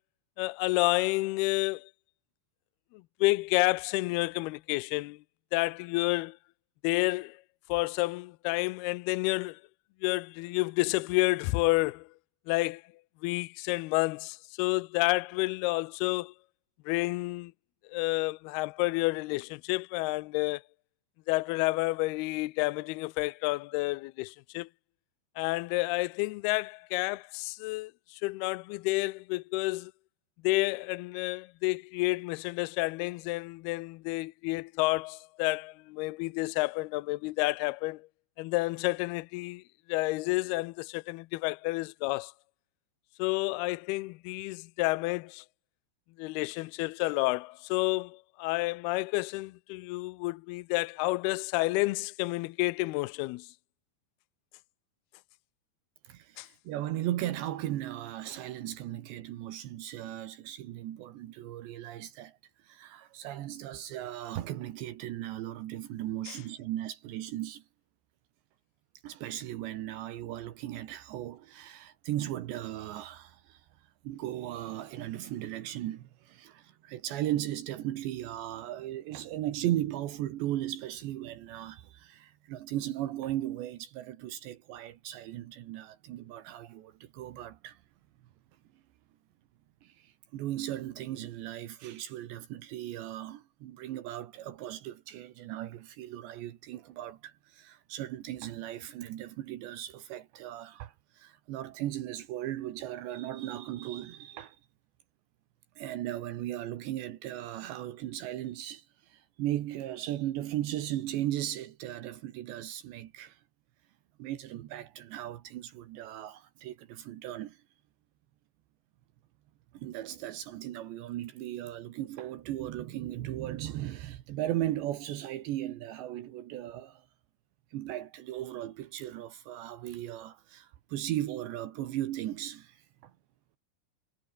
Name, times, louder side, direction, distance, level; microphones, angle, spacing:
voice 1, 0.4-1.9 3.2-5.2 5.5-6.4 6.8-7.4 7.7-9.6 10.0-12.1 12.5-12.8 13.2-16.3 16.9-17.5 17.9-20.6 21.3-24.7 25.4-29.9 30.4-38.1 38.4-39.6 39.9-42.3 43.2-45.4 46.2-53.5 56.4-56.5 66.3-66.4, left 22 dB, 85° left, 2.3 m, -30 dB
voice 2, 56.1-67.6 69.0-87.8 89.8-104.6 105.8-113.4 114.2-117.6 119.7-127.1 127.7-133.1, right 13 dB, 80° right, 3.7 m, -37 dB
omnidirectional pair, 5.1 m